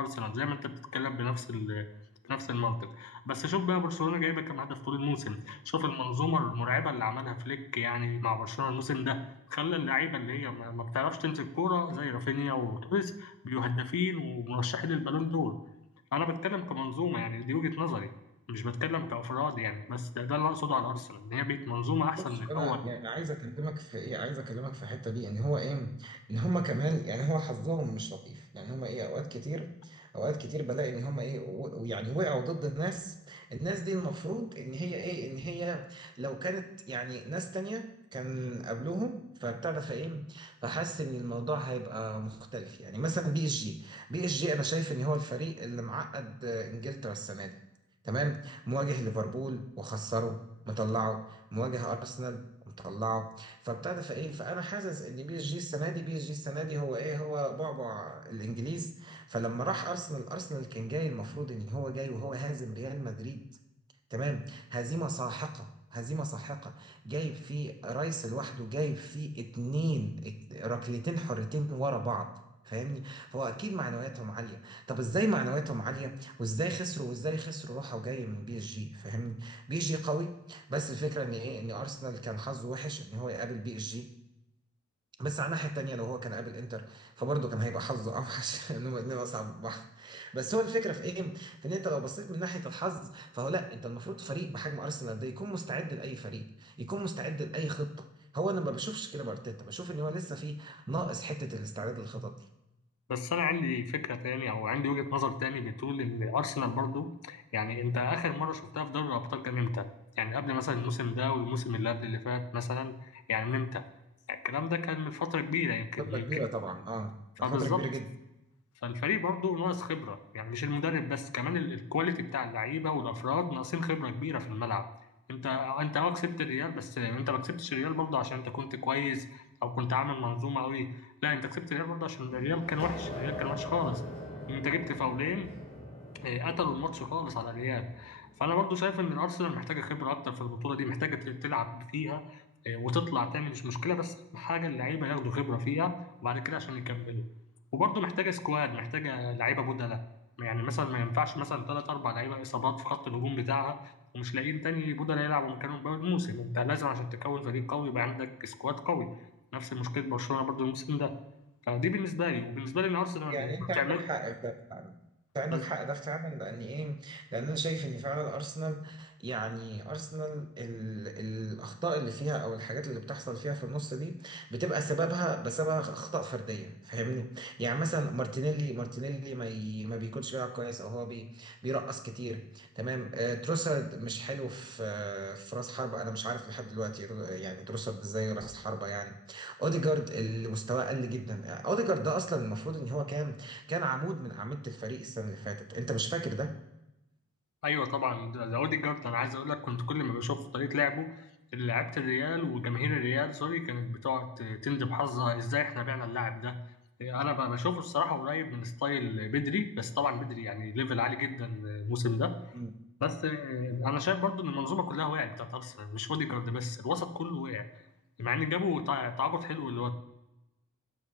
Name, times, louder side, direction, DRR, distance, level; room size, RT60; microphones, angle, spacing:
voice 1, 0.0-1.9 2.2-9.2 9.5-15.6 16.1-18.1 18.5-22.8 103.1-109.9 110.2-113.8 114.3-116.4 117.4-117.8 118.8-124.9 125.3-134.0 134.5-135.5 136.2-145.9 146.2-147.2 147.7-150.0 150.4-159.1 159.5-161.1 161.7-164.0 165.5-165.6 197.6-201.1 201.5-206.6 207.0-212.3 213.0-217.6 218.2-219.9, left 6 dB, 85° left, 12 dB, 0.4 m, -32 dB
voice 2, 22.2-47.5 48.0-50.4 50.7-63.4 64.1-72.3 72.6-84.1 85.2-98.1 98.3-102.4 116.0-118.1 163.3-165.0 165.3-196.5 212.5-212.7, right 2 dB, 20° right, 9 dB, 0.3 m, -35 dB
sound 1, 132.3-138.7, left 1 dB, 25° left, 0.7 m, -42 dB
6.6 x 6.4 x 2.8 m, 0.91 s
head